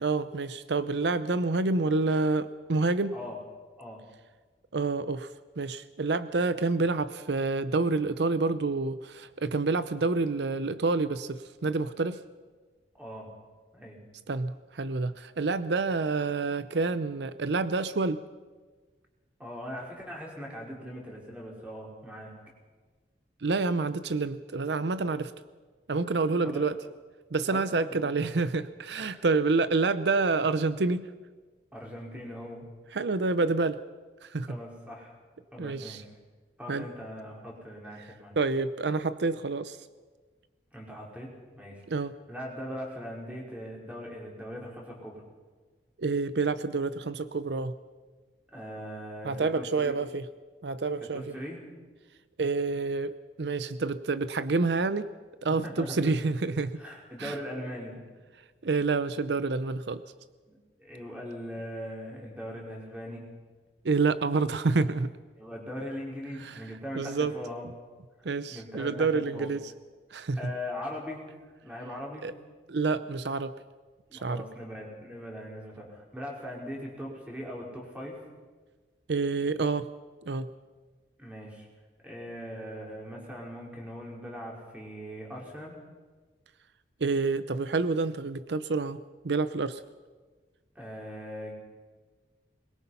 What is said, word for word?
اه ماشي. طب اللاعب ده مهاجم ولا مهاجم؟ اه اه. اه اوف ماشي. اللاعب ده كان بيلعب في الدوري الايطالي برضو؟ كان بيلعب في الدوري ال- الايطالي بس في نادي مختلف؟ اه ايوه. استنى، حلو ده. اللاعب ده كان اللاعب ده اشول؟ اه انا على فكره انا حاسس انك عديت ليميت الاسئله، بس اه معاك. لا يا عم، ما عدتش الليمت، انا عامه عرفته. انا ممكن اقوله لك خلاص. دلوقتي، بس انا عايز اكد عليه. طيب الل- اللاعب ده ارجنتيني؟ ارجنتيني هو. حلو ده، يبقى ديبالا. خلاص صح، خلاص ماشي. ماشي. خلاص حلو. انت حط لاعب في دماغك. طيب انا حطيت خلاص. انت حطيت ماشي. اه. اللاعب ده بقى في الانديه الدوري الدوريات الخمسه الكبرى. إيه، بيلعب في الدوريات الخمسة الكبرى اه. آه في هتعبك التوب شوية بقى ثلاثة. فيها. هتعبك في شوية التوب فيها. ثلاثة. إيه ماشي، انت بت... بتحجمها يعني. اه في التوب ثلاثة. الدوري الالماني. إيه لا، مش في الدوري الألماني خالص. يبقى ال- الدوري الاسباني. إيه لا برضه. يبقى الدوري الانجليزي، انا جبتها من تحت لفوق بالظبط. اهو. ماشي، جبتها يبقى من تحت الدوري لفوق. الإنجليزي. آه عربي. لاعب عربي. لا مش عربي. مش عربي. خلاص نبعد نبعد عن الناس بتوع بيلعب في أندية التوب ثلاثة أو التوب خمسة. إيه اه. اه. ماشي. آه مثلا ممكن نقول بيلعب في أرسنال. إيه طب حلو ده، انت جبتها بسرعة، بيلعب في الأرسنال. آه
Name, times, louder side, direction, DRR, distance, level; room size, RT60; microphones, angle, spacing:
voice 1, 0.0-3.1 4.7-5.3 5.6-12.2 14.3-18.2 23.4-25.3 25.9-26.8 27.3-31.1 32.9-33.8 34.2-34.6 35.6-36.0 36.7-36.8 38.4-39.8 41.9-42.1 46.0-47.7 49.2-50.3 50.6-51.3 52.4-53.1 53.4-55.1 55.4-56.8 57.2-57.4 58.6-60.0 63.8-65.1 66.4-66.5 67.0-67.3 68.2-69.7 70.1-70.5 72.2-72.3 72.7-73.5 74.1-74.4 79.1-79.9 80.3-80.5 87.0-89.0 89.2-89.8, right 3 dB, 75° right, 14 dB, 0.6 m, -28 dB
voice 2, 13.0-13.3 13.7-14.0 19.4-22.3 26.4-26.7 27.5-28.1 29.0-29.2 31.7-32.7 34.5-35.2 35.5-36.1 36.6-38.3 40.7-41.3 41.5-41.8 42.3-45.2 48.5-49.9 51.1-51.6 55.6-56.1 56.8-58.0 60.5-60.6 60.8-63.2 65.4-67.7 68.5-69.5 70.4-71.2 71.6-72.2 74.1-78.2 81.2-81.7 82.0-85.8 90.7-91.5, equal, 5° right, -2 dB, 4.6 m, -40 dB
22.5 x 21.0 x 5.7 m, 1.4 s
head